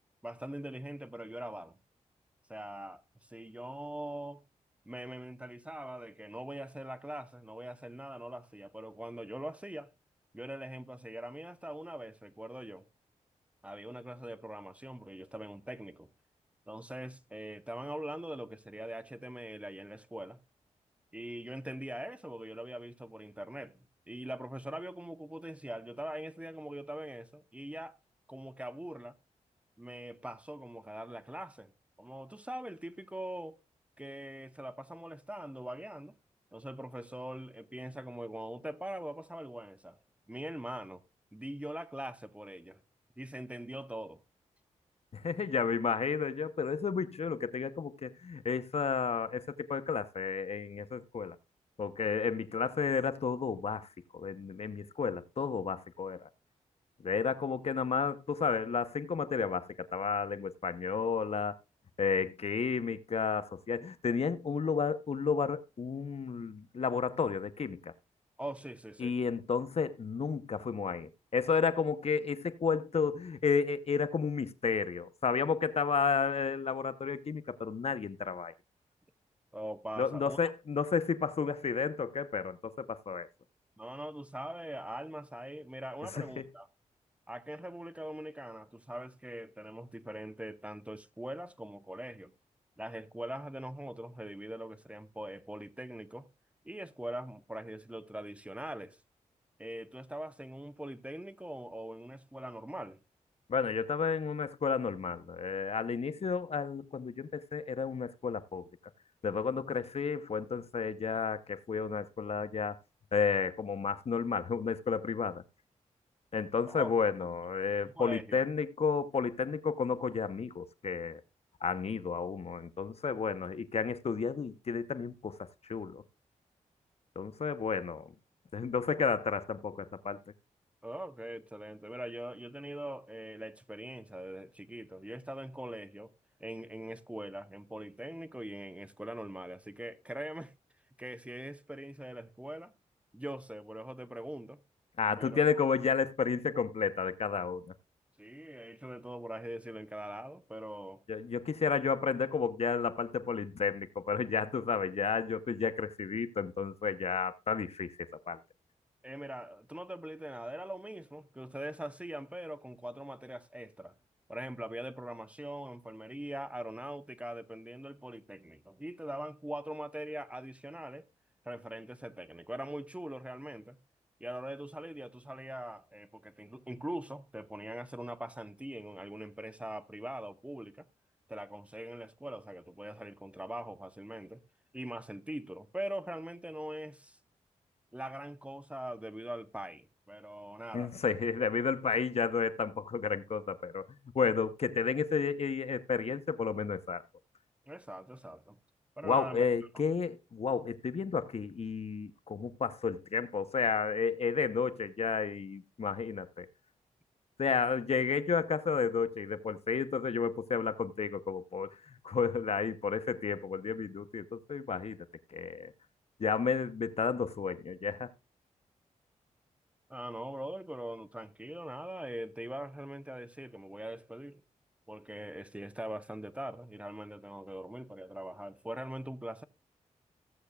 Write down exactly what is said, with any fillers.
bastante inteligente, pero yo era vago. O sea, si yo me, me mentalizaba de que no voy a hacer la clase, no voy a hacer nada, no lo hacía. Pero cuando yo lo hacía, yo era el ejemplo a seguir. A mí hasta una vez, recuerdo yo, había una clase de programación, porque yo estaba en un técnico. Entonces, eh, estaban hablando de lo que sería de H T M L allá en la escuela. Y yo entendía eso porque yo lo había visto por internet. Y la profesora vio como que potencial. Yo estaba en ese día como que yo estaba en eso. Y ella como que a burla me pasó como que a dar la clase. Como tú sabes, el típico que se la pasa molestando, vagueando. Entonces el profesor eh, piensa como que cuando usted para va a pasar vergüenza. Mi hermano, di yo la clase por ella. Y se entendió todo. Ya me imagino yo, pero eso es muy chulo que tenga como que esa, ese tipo de clase en esa escuela. Porque en mi clase era todo básico, en, en mi escuela todo básico era. Era como que nada más, tú sabes, las cinco materias básicas, estaba lengua española, eh, química, social. Tenían un lugar, un lugar, un laboratorio de química. Oh, sí, sí, sí. Y entonces nunca fuimos ahí. Eso era como que ese cuarto eh, eh, era como un misterio. Sabíamos que estaba el laboratorio de química, pero nadie entraba ahí. Todo No, pasa. no sé, Uno, no sé si pasó un accidente o qué, pero entonces pasó eso. no, no, tú sabes, almas ahí. Mira, una Sí. pregunta. Aquí en República Dominicana, tú sabes que tenemos diferentes, tanto escuelas como colegios. Las escuelas de nosotros se dividen en lo que serían po- eh, politécnicos y escuelas, por así decirlo, tradicionales. Eh, ¿tú estabas en un politécnico o, o en una escuela normal? Bueno, yo estaba en una escuela normal. Eh, al inicio, al- cuando yo empecé, era una escuela pública. Después, cuando crecí, fue entonces ya que fui a una escuela ya eh, como más normal, una escuela privada. Entonces, Oh, bueno, eh, un colegio. Politécnico, Politécnico conozco ya amigos que han ido a uno. Entonces, bueno, y que han estudiado y tienen también cosas chulas. Entonces, bueno, no se queda atrás tampoco esa parte. Ok, excelente. Mira, yo, yo he tenido eh, la experiencia desde chiquito. Yo he estado en colegio, en, en escuelas, en politécnico y en, escuela normal. Así que créeme que si es experiencia de la escuela, yo sé, por eso te pregunto. Ah, tú tienes Pero como ya la experiencia completa de cada una. sí, he hecho de todo por así decirlo en cada lado, pero Yo, yo quisiera yo aprender como ya la parte politécnico, pero ya tú sabes, ya yo estoy ya crecidito, entonces ya está difícil esa parte. eh, mira, tú no te perdiste nada. Era lo mismo que ustedes hacían, pero con cuatro materias extra. Por ejemplo, había de programación, enfermería, aeronáutica, dependiendo del politécnico. Y te daban cuatro materias adicionales referentes a ese técnico. Era muy chulo realmente. Y a la hora de tu salir, ya tú salías, eh, porque te inclu- incluso te ponían a hacer una pasantía en alguna empresa privada o pública. Te la consiguen en la escuela, o sea que tú puedes salir con trabajo fácilmente y más el título. Pero realmente no es la gran cosa debido al país. Pero nada, Sí, debido al país ya no es tampoco gran cosa, pero bueno, que te den esa experiencia por lo menos es algo. exacto, exacto. Pero Wow, nada, mi eh, hermano, qué, wow, estoy viendo aquí y cómo pasó el tiempo, o sea, es, es de noche ya, y imagínate. O sea, llegué yo a casa de noche y de por sí, entonces yo me puse a hablar contigo como por, por ahí, por ese tiempo, por diez minutos, y entonces imagínate que ya me, me está dando sueño, ya. ah, no, brother, pero no, tranquilo, nada. Eh, te iba realmente a decir que me voy a despedir porque este, ya está bastante tarde y realmente tengo que dormir para ir a trabajar. Fue realmente un placer.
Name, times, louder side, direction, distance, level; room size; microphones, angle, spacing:
voice 1, 0.2-1.8 2.5-4.4 4.9-9.9 10.3-12.8 13.6-16.1 16.7-20.4 21.1-28.0 28.3-29.1 29.8-31.7 32.0-33.6 34.0-36.2 36.5-40.0 40.3-41.0 41.3-42.8 43.2-44.2 68.4-69.2 79.5-80.4 83.8-86.7 87.3-92.3 92.8-96.3 96.6-99.0 99.6-103.0 116.6-116.9 117.5-118.4 130.8-136.1 136.4-140.5 141.0-142.7 143.1-144.6 145.2-145.4 148.2-151.0 159.0-163.9 164.3-171.1 171.4-173.8 174.2-180.9 181.3-184.4 184.7-187.2 187.9-190.9 197.7-198.6 199.0-199.5 219.9-224.4 224.9-229.4, right 1 dB, 10° right, 0.8 m, -42 dB
voice 2, 45.1-51.4 51.8-53.9 54.1-56.3 57.0-61.6 62.0-67.9 69.0-78.5 80.0-83.3 86.1-86.5 103.5-108.6 109.2-112.8 113.1-115.4 116.3-121.2 121.6-126.0 127.2-128.0 128.5-130.2 145.0-147.6 151.1-158.4 190.7-193.8 194.1-197.0 199.0-206.5 207.4-211.7 212.0-215.0 215.3-215.7 216.2-218.1, left 5 dB, 50° left, 0.8 m, -32 dB
16.0 x 8.0 x 2.3 m
cardioid pair, 70°, 13 cm